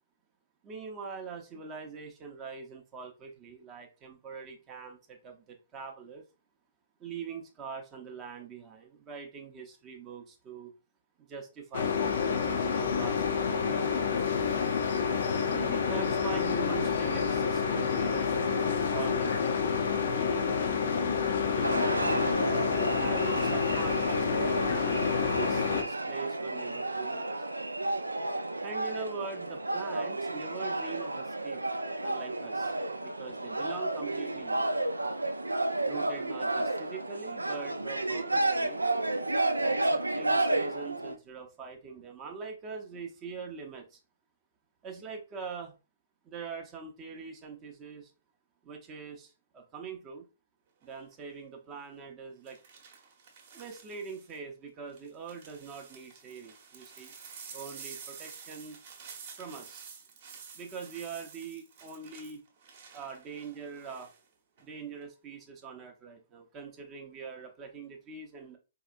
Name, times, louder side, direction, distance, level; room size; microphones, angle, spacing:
voice 1, 0.6-6.2 7.0-10.7 11.2-14.5 15.5-22.2 23.0-27.4 28.6-31.6 32.0-32.7 33.0-34.6 35.8-38.8 39.6-44.0 44.8-45.7 46.2-48.1 48.6-50.2 50.8-52.6 53.5-57.1 57.5-58.8 59.3-60.0 60.5-62.4 62.9-64.1 64.6-68.6, right 5 dB, 25° right, 0.7 m, -43 dB
sound 1, 11.7-25.8, left 6 dB, 55° left, 0.5 m, -28 dB
sound 2, 21.6-41.2, right 2 dB, 80° right, 0.4 m, -31 dB
sound 3, 50.8-51.1 52.5-54.4 54.9-64.2 64.6-65.0, right 6 dB, 45° right, 1.0 m, -50 dB
4.1 x 2.8 x 2.4 m
figure-of-eight pair, 120°, 0 cm